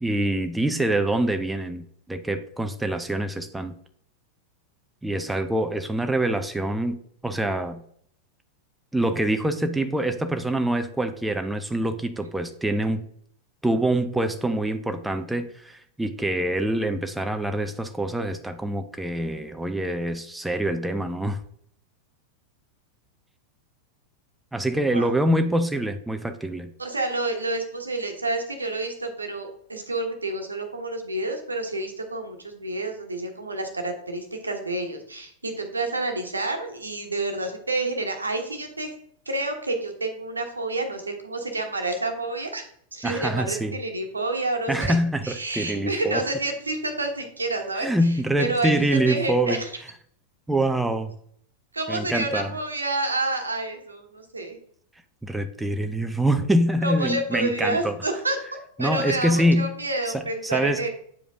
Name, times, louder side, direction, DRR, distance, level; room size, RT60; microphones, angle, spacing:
voice 1, 0.0-3.7 5.0-7.0 7.2-7.8 8.9-13.1 13.6-21.4 24.5-26.7 43.0-43.8 44.7-46.2 47.8-49.6 50.5-51.1 51.9-52.5 55.2-58.0 58.8-59.7 60.0-60.8, right 1 dB, 5° right, 8 dB, 0.5 m, -25 dB
voice 2, 12.2-12.5 24.9-25.1 26.8-38.9 39.3-42.7 42.9-44.9 45.2-49.7 51.7-54.6 56.8-58.4 58.8-60.9, right 2 dB, 80° right, 4 dB, 1.2 m, -29 dB
8.4 x 5.0 x 3.5 m, 0.65 s
figure-of-eight pair, 90°, 0 cm